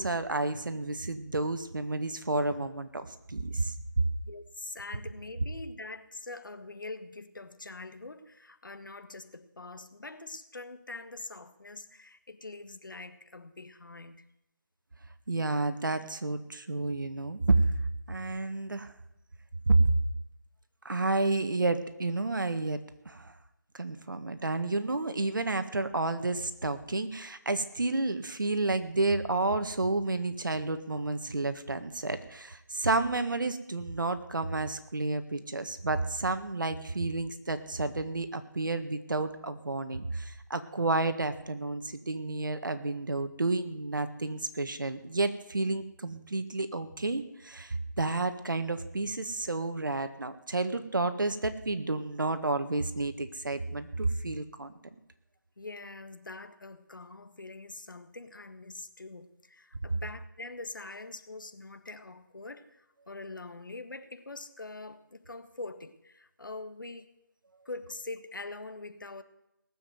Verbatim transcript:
our eyes and visit those memories for a moment of peace. Yes, and maybe that's a, a real gift of childhood, uh, not just the past, but the strength and the softness it leaves like uh, behind. Yeah, that's so true, you know. And I yet, you know, I yet confirm it. And you know, even after all this talking, I still feel like there are so many childhood moments left unsaid. Some memories do not come as clear pictures, but some like feelings that suddenly appear without a warning. A quiet afternoon sitting near a window, doing nothing special, yet feeling completely okay. That kind of peace is so rare now. Childhood taught us that we do not always need excitement to feel content. Yes, that a calm feeling is something I miss too. Uh, Back then, the silence was not a awkward or a lonely, but it was uh, comforting. Uh, we could sit alone without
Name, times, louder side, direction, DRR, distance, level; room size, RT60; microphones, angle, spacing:
voice 1, 0.0-4.0 15.3-17.7 18.1-18.9 19.7-19.9 20.8-22.8 23.0-23.3 23.7-54.7, right 2 dB, 75° right, 10 dB, 1.5 m, -30 dB
voice 2, 4.3-14.3 55.6-67.1 67.6-69.2, left 3 dB, 75° left, 9 dB, 1.6 m, -44 dB
18.0 x 7.5 x 8.0 m, 0.87 s
figure-of-eight pair, 165°, 11 cm